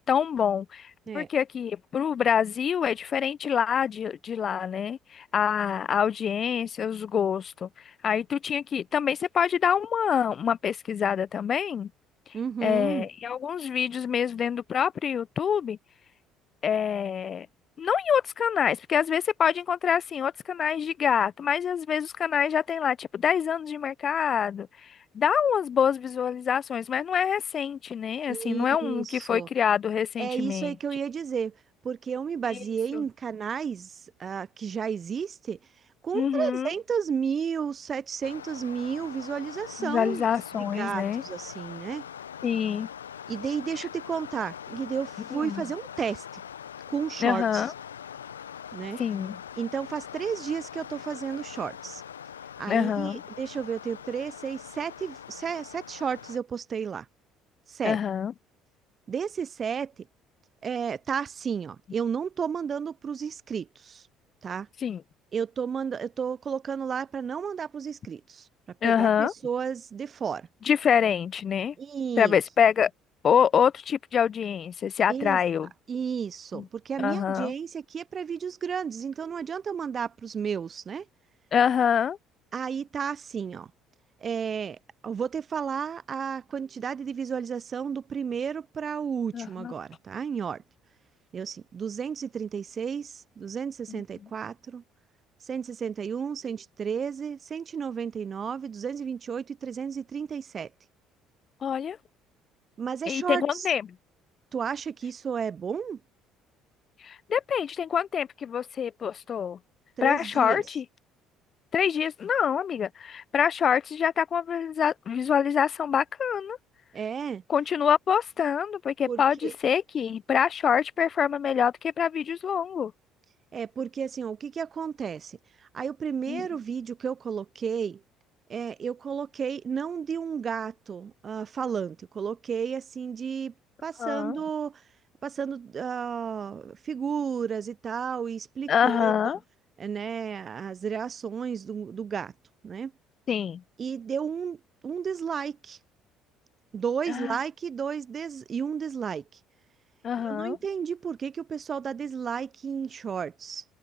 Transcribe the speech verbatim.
tão bom. É. Porque aqui pro Brasil é diferente lá de, de lá, né? A, a audiência, os gostos. Aí tu tinha que. Também você pode dar uma, uma pesquisada também, é, Uhum. em alguns vídeos mesmo dentro do próprio YouTube. É, não em outros canais, porque às vezes você pode encontrar assim outros canais de gato, mas às vezes os canais já tem lá tipo dez anos de mercado. Dá umas boas visualizações, mas não é recente, né? Assim, não é um que foi Isso. criado É isso aí que eu recentemente. ia dizer, porque eu me baseei Isso. em canais ah, que já existem com Uhum. trezentos mil, setecentos mil visualização de Visualizações, né? gatos, assim, né? Sim. E daí, deixa eu te contar, e daí eu fui Hum. fazer um teste com Aham. shorts, né? Sim. Então, faz três dias que eu tô fazendo shorts. Aí, Aham. deixa eu ver, eu tenho três, seis, sete, se- sete shorts eu postei lá. Sete. Aham. Desses sete, é, tá assim, ó. Eu não tô mandando pros inscritos, tá? Sim. Eu tô manda, eu tô colocando lá para não mandar pros inscritos, para pegar Aham. pessoas de fora. Diferente, né? Pra ver se Isso. pega o- outro tipo de audiência, se atraiu. Exa isso, porque a minha Aham. audiência aqui é para vídeos grandes, então não adianta eu mandar para os meus, né? Aham. Aí tá assim, ó. É, eu vou te falar a quantidade de visualização do primeiro para o último Aham. agora, tá? Em ordem. Deu assim, duzentos e trinta e seis, duzentos e sessenta e quatro, cento e sessenta e um, cento e treze, cento e noventa e nove, duzentos e vinte e oito e trezentos e trinta e sete. Olha. Mas é E tem quanto shorts. tempo? Tu acha que isso é bom? Depende, tem quanto tempo que você postou? Pra Três dias. short? Três dias? Não, amiga. Pra shorts já tá com uma visualiza- visualização bacana. É, Continua postando, porque pode porque ser que pra short performa melhor do que pra vídeos longos. é porque assim, ó, o que que acontece? Aí o primeiro Hum. vídeo que eu coloquei, é, eu coloquei não de um gato ah, falante, eu coloquei assim de Aham. passando, passando ah, figuras e tal, e explicando, Aham. eh, né, as reações do, do gato, né? Sim. E deu um, um dislike, dois Ah, like, dois des, e um dislike. Eu não Aham. entendi por que que o pessoal dá dislike em shorts.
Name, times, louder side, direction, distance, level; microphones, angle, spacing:
voice 1, 0.1-7.7 8.0-11.9 12.6-15.8 16.6-17.5 17.8-30.8 32.5-32.6 32.9-33.0 36.1-36.7 39.8-41.2 42.4-42.9 45.3-45.6 47.2-47.7 49.0-49.4 52.7-53.2 57.8-58.3 64.8-65.0 68.8-69.3 70.6-71.7 72.2-72.9 73.2-75.7 76.5-76.7 77.0-77.5 81.5-82.2 89.3-89.7 93.9-94.0 101.6-102.0 103.1-103.8 107.0-109.6 110.0-110.8 111.7-116.6 117.5-122.9 126.3-126.5 134.0-134.4 138.7-139.4 143.3-143.6 147.1-147.4 150.0-150.6, left 8 dB, 45° left, 0.6 m, -26 dB
voice 2, 12.3-13.1 28.3-29.5 30.2-31.5 31.8-35.6 36.0-40.2 40.6-42.0 43.3-46.2 46.9-47.6 48.7-49.0 49.6-52.0 52.6-57.1 57.7-58.0 59.1-59.9 60.6-64.0 64.4-64.7 65.3-68.5 68.8-70.5 71.8-72.4 75.1-75.4 75.9-81.0 82.5-83.7 84.2-90.6 91.3-94.8 95.4-100.7 102.8-103.6 104.5-106.0 110.0-110.6 116.9-117.4 119.1-119.5 123.5-125.4 125.7-128.0 128.5-133.5 133.8-134.7 135.2-139.1 139.8-142.3 142.6-142.9 143.8-144.6 144.8-145.8 146.7-149.2 150.2-153.6, right 7 dB, 40° right, 0.5 m, -32 dB
sound 1, 38.2-56.4, left 8 dB, 90° left, 0.7 m, -42 dB
hypercardioid pair, 55°, 0 cm